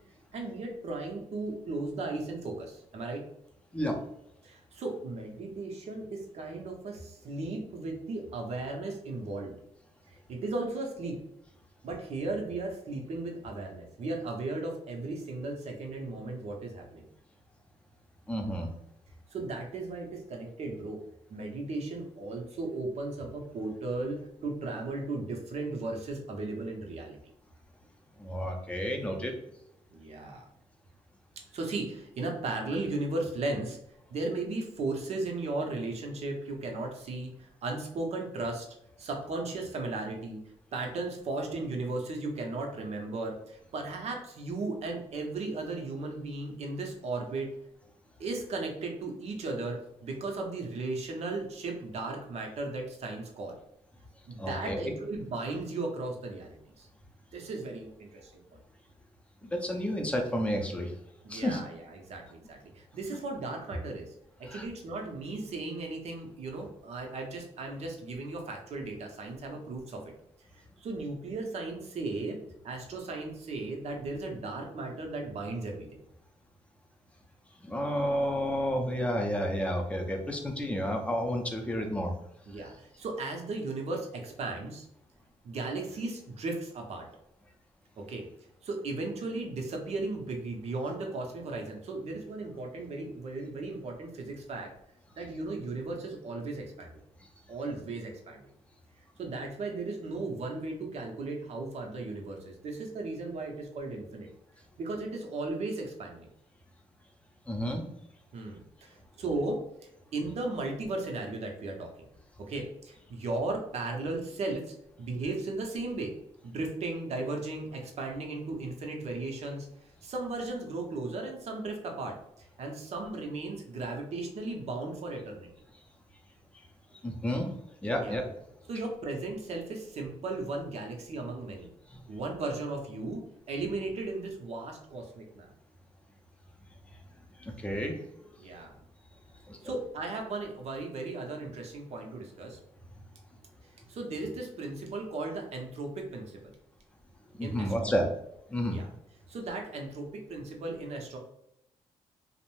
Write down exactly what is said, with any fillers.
and we are trying to close the eyes and focus. Am I right? Yeah. So, meditation is kind of a sleep with the awareness involved. It is also a sleep, but here we are sleeping with awareness. We are aware of every single second and moment what is happening. Mm-hmm. So that is why it is connected, bro. Meditation also opens up a portal to travel to different verses available in reality. Okay, noted. Yeah. So, see, in a parallel universe lens, there may be forces in your relationship you cannot see, unspoken trust, subconscious familiarity, patterns forged in universes you cannot remember. Perhaps you and every other human being in this orbit is connected to each other because of the relationship dark matter that science call. That Okay. actually binds you across the realities. This is very interesting point. That's a new insight for me, actually. Yeah, yeah, exactly, exactly. This is what dark matter is. Actually, it's not me saying anything, you know, I, I just I'm just giving you a factual data. Science have a proofs of it. So nuclear science say, astroscience say that there's a dark matter that binds everything. Oh, yeah, yeah, yeah. Okay, okay. Please continue. I, I want to hear it more. Yeah. So as the universe expands, galaxies drifts apart. Okay. So eventually disappearing be- beyond the cosmic horizon. So there is one important, very, very, very important physics fact that you know universe is always expanding, always expanding. So that's why there is no one way to calculate how far the universe is. This is the reason why it is called infinite because it is always expanding. Mm-hmm. Hmm. So, in the multiverse scenario that we are talking, okay, your parallel selves behaves in the same way, drifting, diverging, expanding into infinite variations. Some versions grow closer and some drift apart, and some remains gravitationally bound for eternity. Mm-hmm. Yeah, Yeah. yeah. So your present self is simple one galaxy among many. One version of you eliminated in this vast cosmic map. Okay. Yeah. So I have one very, very other interesting point to discuss. So there is this principle called the anthropic principle in Mm-hmm. What's astronomy. that? Mm-hmm. Yeah. So that anthropic principle in astro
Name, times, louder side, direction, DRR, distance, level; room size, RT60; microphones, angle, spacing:
voice 1, 0.3-3.2 4.4-9.5 10.1-11.2 11.8-17.1 19.3-21.0 21.3-27.2 29.9-30.5 31.5-33.8 34.1-38.7 39.0-40.4 40.7-47.5 48.2-53.6 54.3-56.9 57.3-58.6 61.2-64.1 64.4-70.0 70.4-72.4 72.6-75.9 82.5-84.9 85.4-87.1 88.0-88.2 88.6-94.7 95.2-97.0 97.5-98.5 99.2-104.3 104.8-106.3 108.3-109.6 110.1-112.1 112.5-116.1 116.4-125.5 128.0-128.2 128.7-131.7 132.1-135.5 138.4-138.8 139.6-142.6 143.9-146.5 147.4-148.0 148.7-148.9 149.3-151.2, right 2 dB, 65° right, 2 dB, 0.6 m, -36 dB
voice 2, 18.3-18.7 28.2-29.3 54.4-54.9 59.5-60.9 61.3-61.6 64.5-64.6 77.6-82.1 107.5-107.9 127.0-127.5 127.8-128.3 131.9-132.0 137.4-138.0 139.5-139.6 147.4-148.1 148.5-148.8, equal, 10° left, 3 dB, 0.5 m, -31 dB
2.5 x 2.0 x 3.0 m, 0.80 s
cardioid pair, 90°, 12 cm